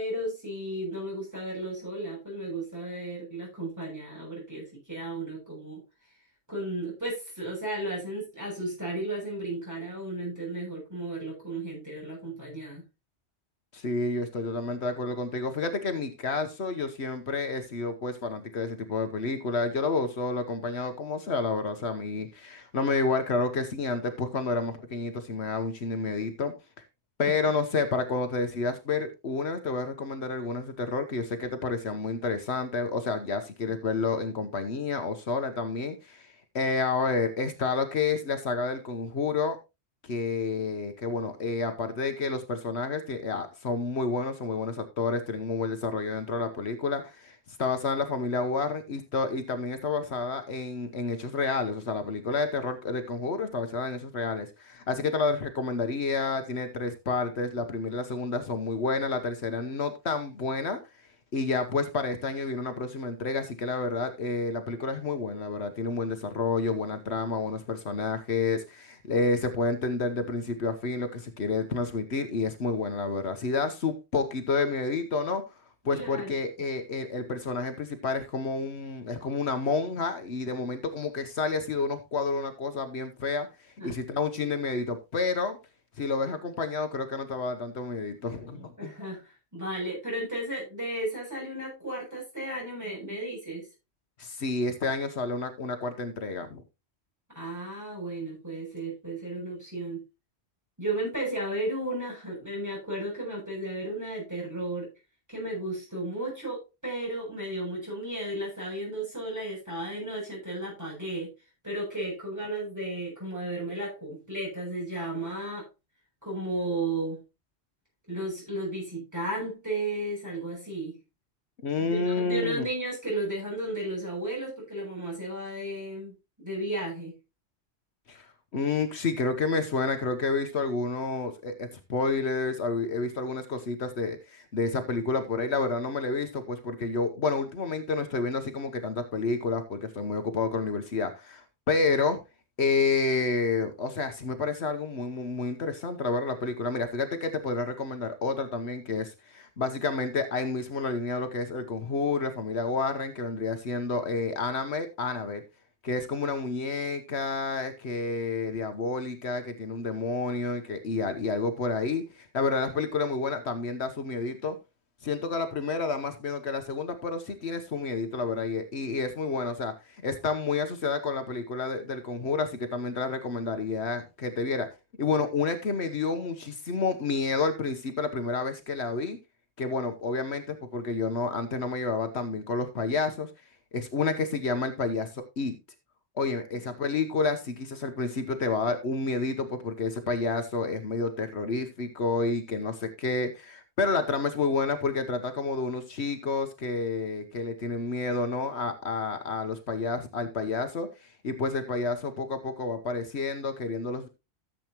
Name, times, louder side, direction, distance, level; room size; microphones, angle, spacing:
voice 1, 0.0-5.8 6.5-12.8 27.2-27.3 75.9-76.3 83.8-84.0 88.8-93.7 97.3-100.0 100.8-104.9 105.3-111.3 111.6-115.7 116.2-117.2 118.1-120.9 121.9-126.1 126.4-127.1, right 1 dB, 15° right, 8.1 m, -34 dB
voice 2, 13.7-26.5 27.2-36.3 36.5-39.6 40.0-60.8 61.3-75.4 75.8-83.5 83.8-85.6 86.0-88.9 94.2-96.6 121.6-122.6 128.1-128.3 128.5-142.2 142.6-155.4 155.8-164.6 165.0-174.7 175.0-179.2 179.6-183.3 183.7-185.6 186.2-204.1, left 4 dB, 70° left, 1.4 m, -29 dB
14.0 x 7.8 x 3.0 m
omnidirectional pair, 1.1 m